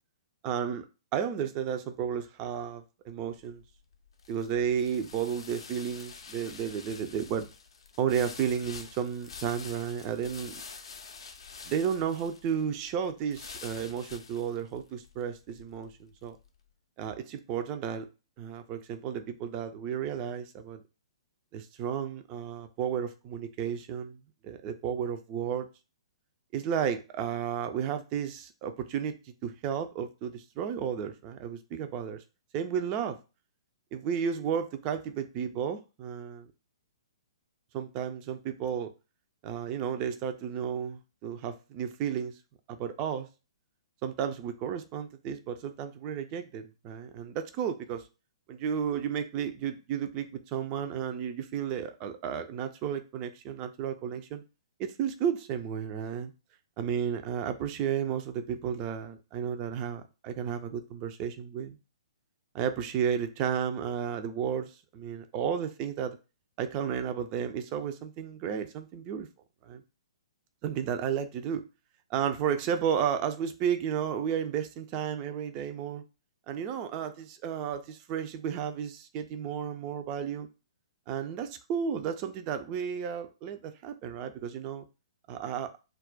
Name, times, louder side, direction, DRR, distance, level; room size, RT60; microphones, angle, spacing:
voice 1, 0.4-0.8 1.1-3.6 4.3-7.5 8.0-10.5 11.6-16.4 17.0-18.1 18.4-20.8 21.5-25.7 26.5-29.1 29.4-32.2 32.5-33.2 33.9-36.5 37.7-38.9 39.4-42.4 42.7-43.3 44.0-48.1 48.5-54.4 54.8-56.3 56.8-61.8 62.5-66.2 66.6-69.3 69.6-69.8 70.6-71.6 72.1-76.0 76.5-80.5 81.1-84.8 85.3-85.8, right 8 dB, 30° right, 8 dB, 0.3 m, -33 dB
sound 1, 3.2-16.5, left 5 dB, 60° left, 0.4 m, -47 dB
2.3 x 2.1 x 3.8 m, 0.31 s
figure-of-eight pair, 120°, 3 cm